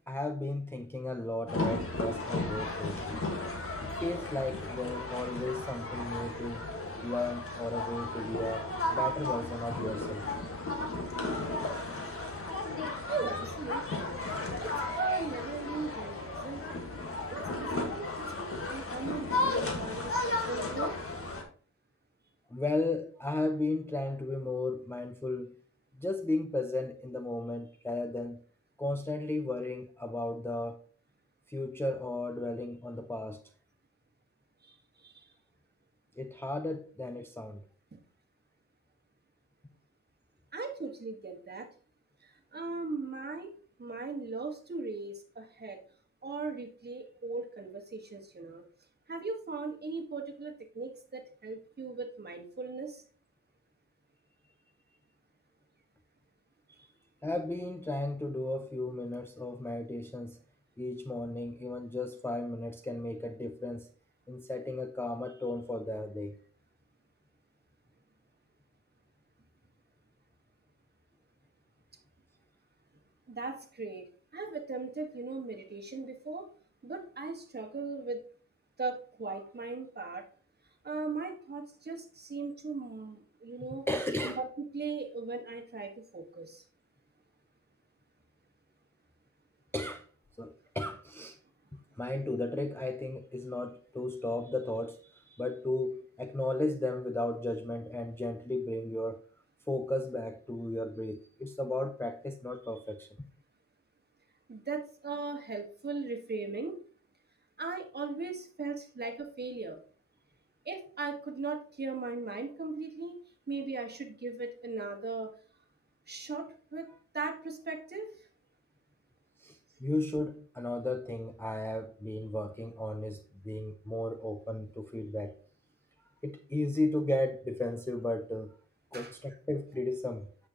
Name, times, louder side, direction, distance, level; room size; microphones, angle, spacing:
voice 1, 0.1-3.2 3.8-6.7 7.0-10.2 22.5-25.5 26.0-28.4 28.8-30.8 31.5-33.4 36.2-37.6 57.2-60.4 60.8-63.9 64.3-66.4 83.9-84.4 89.7-90.0 90.4-91.4 92.0-99.2 99.7-103.1 119.4-125.3 126.2-128.5 128.9-130.3, left 2 dB, 10° left, 0.5 m, -35 dB
sound 1, 1.5-21.4, left 2 dB, 45° left, 1.6 m, -35 dB
voice 2, 13.1-14.1 14.6-16.8 17.3-20.9 34.6-35.3 37.9-38.0 40.5-41.7 42.5-43.5 43.8-45.8 46.2-48.6 49.1-53.0 56.7-56.9 73.3-74.0 74.3-76.5 76.8-78.2 78.8-80.2 80.8-83.9 84.2-84.3 84.7-86.6 104.5-106.8 107.6-109.8 110.6-113.2 113.5-115.3 116.1-116.9 117.1-118.1 128.9-129.1, right 4 dB, 30° right, 1.5 m, -38 dB
8.6 x 6.4 x 2.9 m
wide cardioid pair, 100°, 31 cm